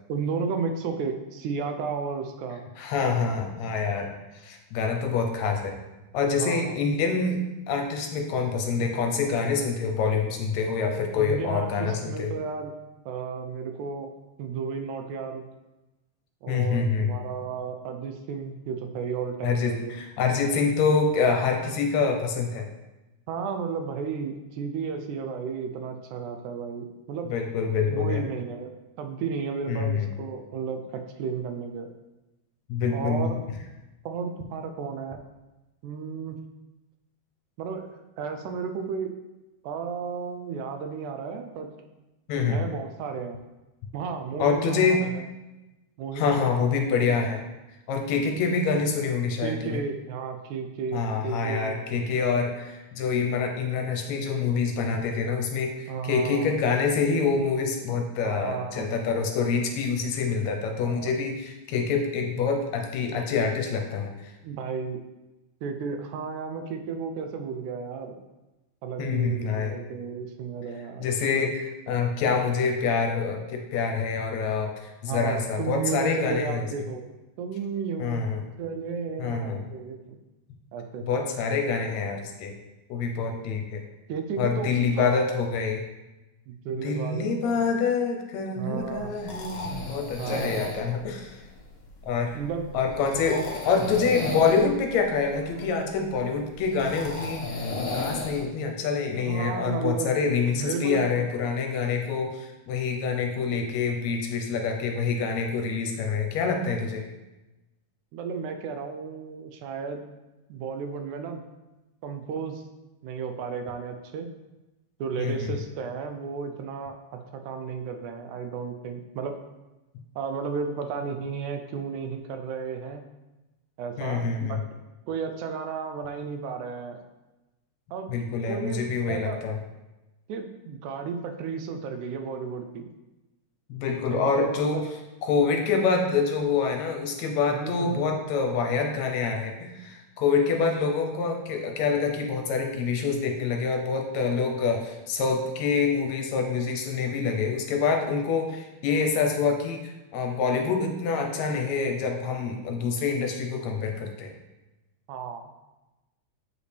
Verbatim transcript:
उन दोनों का मिक्स होके, सिया का और उसका। हाँ हाँ हाँ यार, गाना तो बहुत खास है। और जैसे हाँ। इंडियन आर्टिस्ट में कौन पसंद है, कौन से गाने सुनते हो, बॉलीवुड सुनते हो या फिर कोई इंडियन और गाना आर्टिस्ट में सुनते तो हो? यार अ, मेरे को जुबिन नौटियाल हम्म और हम्म हम्म। तुम्हारा अरिजीत सिंह, ये तो है ही all time Arijit favourite. Arijit Singh तो अ, हर किसी का पसंद है। हाँ मतलब भाई, चीज ही ऐसी है भाई, इतना अच्छा गाता है भाई। मतलब बिल्कुल बिल्कुल वही यार। नहीं है, शब्द ही नहीं है मेरे हम्म पास हम्म। उसको मतलब एक्सप्लेन करने के। बिल्कुल। और और तुम्हारा कौन है? हम्म, मतलब ऐसा मेरे को कोई आ, याद नहीं आ रहा है, बट हम्म है, हम्म। बहुत सारे हैं। हाँ, और मोहित तुझे? चौहान है। मोहित हाँ हाँ, वो चौहान भी है। बढ़िया है। और केके के भी गाने सुने होंगे के शायद के तूने। हाँ, के के हाँ के हाँ के यार, केके और जो इमरान इमरान हाशमी जो मूवीज बनाते थे ना, उसमें केके के हाँ गाने से ही वो मूवीज बहुत अ, हाँ चलता था, और उसको रीच भी उसी से मिलता था। तो मुझे भी केके एक बहुत अच्छी अच्छे आर्टिस्ट लगता है। भाई, के के हाँ यार, मैं के के को कैसे भूल गया यार। अलग हम्म ही हम्म, हाँ यार। लेवल पे सिंगर है यार। जैसे अ, क्या मुझे प्यार अ, के प्यार है, और अ, हाँ, जरा सा, तुम बहुत यूं सारे गाने चले हैं आते उसमें। हो, तुम यूं हाँ चले हाँ हाँ हाँ। आते हो, ऐसे। बहुत सारे गाने हैं यार उसके, वो भी बहुत ठीक है। के के की और कौन दिल सी खास इबादत है? हो गए। दिल दिल इबादत है। इबादत कर लगा हाँ है, बहुत अच्छा है हाँ। यार गाना। और मतलब और कौन से? और तुझे बॉलीवुड पे क्या खाया था, क्योंकि आजकल बॉलीवुड के गाने उतनी खास नहीं, उतनी अच्छा नहीं नहीं है, हाँ और बहुत मतलब सारे रिमिक्सेस मेरे भी को आ रहे हैं पुराने गाने को, वही गाने को लेके बीट्स बीट्स लगा के वही गाने को रिलीज कर रहे हैं। क्या लगता है तुझे? मतलब मैं कह रहा हूँ शायद बॉलीवुड में ना कंपोज नहीं हो पा रहे गाने अच्छे। जो हम्म हम्म लिरिसिस्ट हैं वो इतना अच्छा काम नहीं कर रहे हैं, आई डोंट थिंक। मतलब आ, मतलब मेरे को पता नहीं है क्यों नहीं कर रहे हैं ऐसा, हम्म हम्म हम्म। बट कोई अच्छा गाना बना ही नहीं पा रहे हैं अब। बिल्कुल यार, मतलब ये मुझे भी वही ऐसा लगता है। कि गाड़ी पटरी से उतर गई है बॉलीवुड की। बिल्कुल। और सिंगर जो मतलब कोविड के बाद जो हुआ है ना, उसके बाद हम्म तो हम्म, बहुत वाहियात गाने आ रहे हैं। कोविड के बाद लोगों को क्या क्या लगा कि बहुत सारे टीवी शोज देखने लगे, और बहुत लोग साउथ के मूवीज और म्यूजिक सुनने भी लगे। उसके बाद उनको ये एहसास हुआ कि बॉलीवुड उतना अच्छा नहीं है जब हम दूसरे इंडस्ट्री को कंपेयर करते हैं। हाँ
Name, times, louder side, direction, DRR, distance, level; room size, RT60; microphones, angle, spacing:
voice 1, 0.1-2.6 6.4-6.7 11.2-12.7 13.1-14.1 14.4-15.4 16.4-20.0 23.3-27.3 27.9-28.7 29.0-31.9 32.9-33.4 34.0-35.2 35.8-36.4 37.6-39.1 39.6-41.7 42.5-43.4 43.9-45.2 46.0-46.8 49.4-52.0 55.9-56.5 58.2-59.4 60.8-61.1 64.4-65.0 65.6-68.2 68.8-71.1 71.4-71.5 75.0-77.1 77.4-78.3 78.6-80.2 80.7-81.1 84.1-84.7 85.0-85.3 86.5-87.5 88.6-89.1 90.2-90.7 92.3-92.7 93.3-93.5 99.2-100.1 100.5-101.0 108.1-110.0 110.5-111.4 112.0-112.6 113.0-114.3 115.0-119.3 120.2-123.0 123.8-124.6 125.1-127.0 127.9-128.1 128.5-129.4 130.3-132.9 134.1-134.8 137.5-138.0 155.1-155.4, right 6 dB, 85° right, 6 dB, 2.1 m, -33 dB
voice 2, 2.8-5.7 6.1-7.4 7.7-12.3 16.5-17.2 19.4-22.7 27.3-28.2 29.7-30.1 32.7-33.3 42.3-42.6 44.4-45.0 46.2-47.5 47.9-49.8 50.9-64.3 69.0-69.8 71.0-76.7 78.0-78.4 79.2-79.6 81.0-82.5 82.9-83.8 84.4-85.8 86.8-91.4 92.1-92.4 92.7-93.4 93.7-107.0 115.2-115.5 124.0-124.6 128.1-129.6 133.7-134.8 135.2-154.3, left 5 dB, 75° left, 3 dB, 2.0 m, -26 dB
sound 1, 88.8-98.4, left 2 dB, 55° left, 1.3 m, -35 dB
8.5 x 5.1 x 3.4 m, 1.0 s
omnidirectional pair, 3.4 m